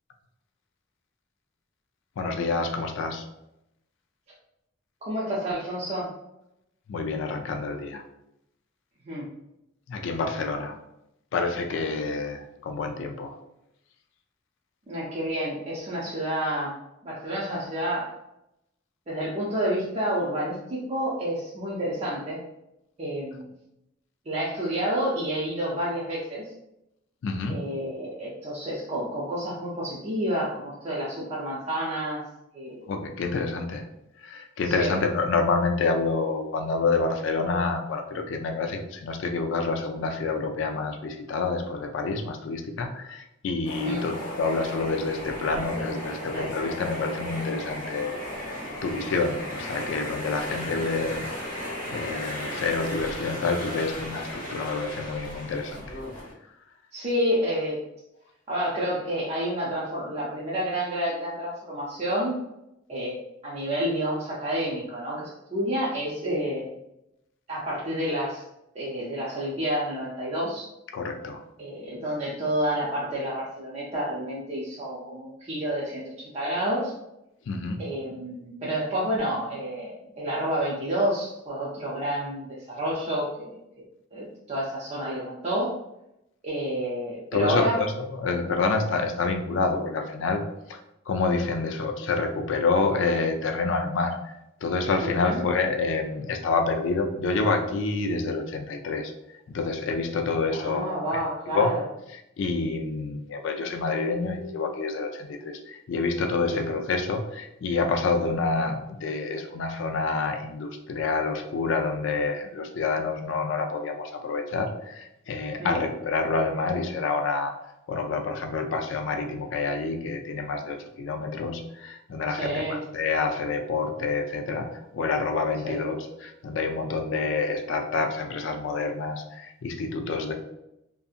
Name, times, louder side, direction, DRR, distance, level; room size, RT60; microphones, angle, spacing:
voice 1, 2.2-3.2 6.9-8.0 9.9-10.8 11.3-13.4 27.2-27.6 32.9-33.9 34.2-51.3 51.9-56.0 70.9-71.4 77.5-77.8 87.3-90.4 90.7-90.8 91.1-94.3 94.6-99.1 99.5-101.2 101.5-101.7 102.4-117.5 117.9-130.3, left 4 dB, 65° left, 4 dB, 0.3 m, -28 dB
voice 2, 5.0-6.1 9.0-9.3 14.9-16.7 17.0-18.1 19.1-22.4 23.0-23.5 24.3-26.5 27.5-32.2 32.5-32.9 34.6-34.9 43.8-44.1 56.9-57.8 58.5-62.4 62.9-66.8 67.5-68.4 68.7-70.7 71.6-76.9 77.8-83.6 84.1-85.8 86.4-87.8 95.0-95.4 100.5-101.8 106.4-106.6 115.6-115.8 122.3-122.8 125.6-125.8, equal, 30° right, -7 dB, 0.5 m, -29 dB
sound 1, 43.6-56.3, left 1 dB, 45° left, 0.8 m, -35 dB
2.6 x 2.6 x 2.4 m, 0.84 s
head